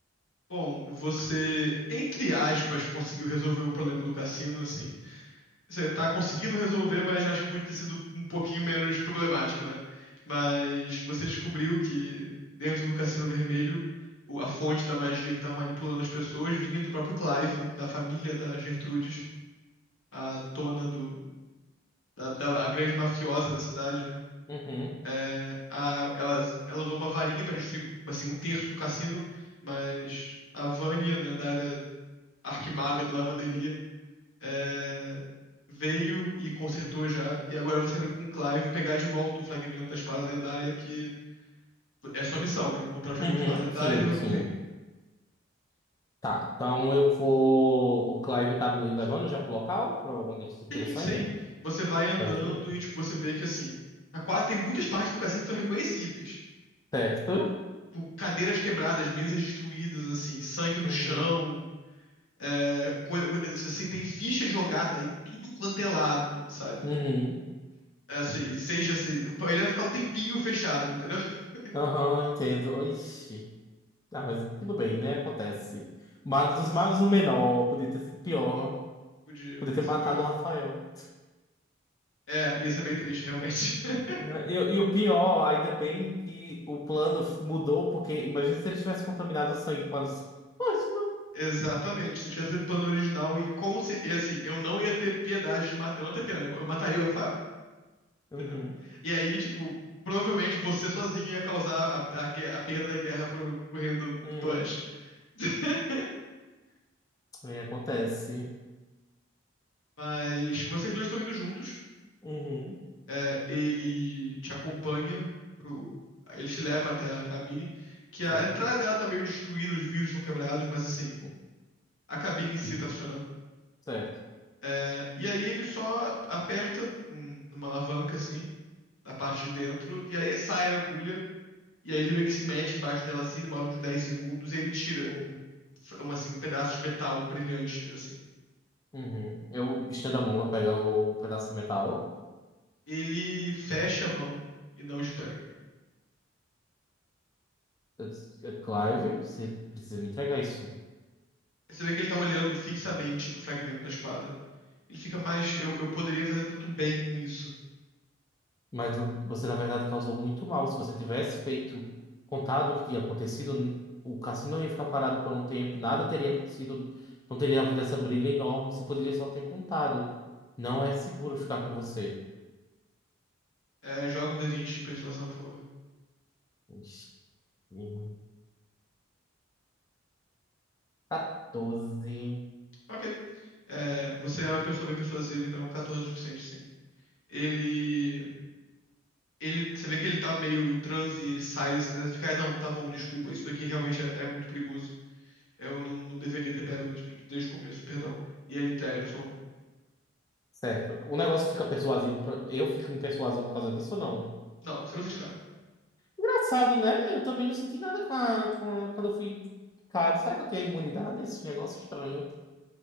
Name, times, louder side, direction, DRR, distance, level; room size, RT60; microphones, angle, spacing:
voice 1, 0.5-5.3 5.7-12.3 12.6-13.8 14.3-19.2 20.1-21.3 22.2-24.2 25.0-31.8 32.4-33.7 34.4-35.2 35.7-41.1 42.0-44.4 50.7-51.2 51.6-53.8 54.2-56.4 57.9-61.7 62.4-66.9 68.1-71.4 71.6-71.7 76.6-76.7 79.3-80.2 82.3-84.2 91.3-97.3 98.4-99.7 100.0-105.1 105.3-106.0 110.0-111.7 113.1-115.3 115.6-116.0 116.3-121.1 122.1-123.2 124.6-128.5 129.0-131.2 131.8-135.1 135.8-138.2 142.9-144.4 144.8-145.3 151.7-154.3 154.9-157.5 173.8-175.6 182.9-183.1 183.7-186.6 187.3-188.3 189.4-194.9 195.6-198.1 198.5-199.3 204.6-205.3, equal, 90° left, -5 dB, 1.3 m, -32 dB
voice 2, 24.5-24.9 43.2-44.5 46.2-51.2 52.2-52.6 56.9-57.5 60.8-61.3 66.8-67.4 71.7-73.4 74.1-75.8 76.2-78.7 79.6-81.0 84.2-90.2 90.6-91.1 98.3-98.8 104.2-104.7 107.4-108.5 112.2-112.8 118.3-118.4 121.2-121.3 123.9-124.1 135.1-135.3 138.9-142.0 148.0-150.6 158.7-161.9 162.3-163.7 164.0-166.9 167.3-170.1 170.6-172.2 176.7-177.1 177.7-178.1 181.1-181.3 181.5-182.4 200.6-204.3 206.2-209.5 209.9-212.3, left 1 dB, 20° left, -1 dB, 0.4 m, -30 dB
4.9 x 2.6 x 3.3 m, 1.2 s
head